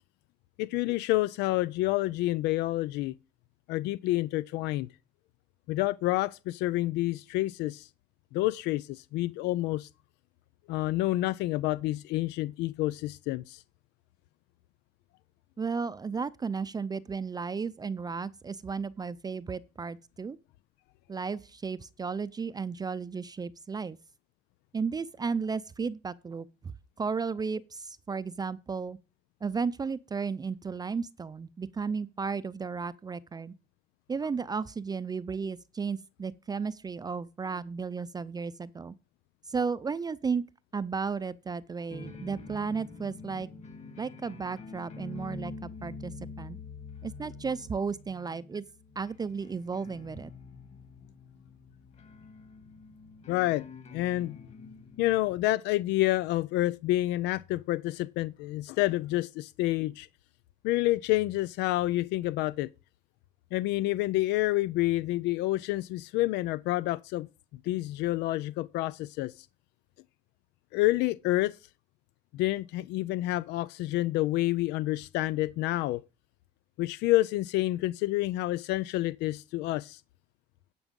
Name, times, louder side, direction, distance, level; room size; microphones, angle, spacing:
voice 1, 0.6-3.1 3.7-4.9 5.7-7.9 8.3-9.9 10.7-13.6 53.3-53.7 53.9-54.4 55.0-60.1 60.6-62.7 63.5-67.3 67.6-69.5 70.7-71.6 72.3-76.0 76.8-80.0, left 17 dB, 90° left, 0.4 m, -28 dB
voice 2, 15.6-20.4 21.1-24.0 24.7-26.5 27.0-29.0 29.4-33.5 34.1-38.9 39.5-40.4 40.7-43.5 44.0-46.6 47.0-48.6 49.0-50.3, right 5 dB, 25° right, 0.5 m, -34 dB
sound 1, 41.9-55.5, left 3 dB, 40° left, 2.8 m, -46 dB
11.0 x 6.1 x 5.2 m
cardioid pair, 110°, 17 cm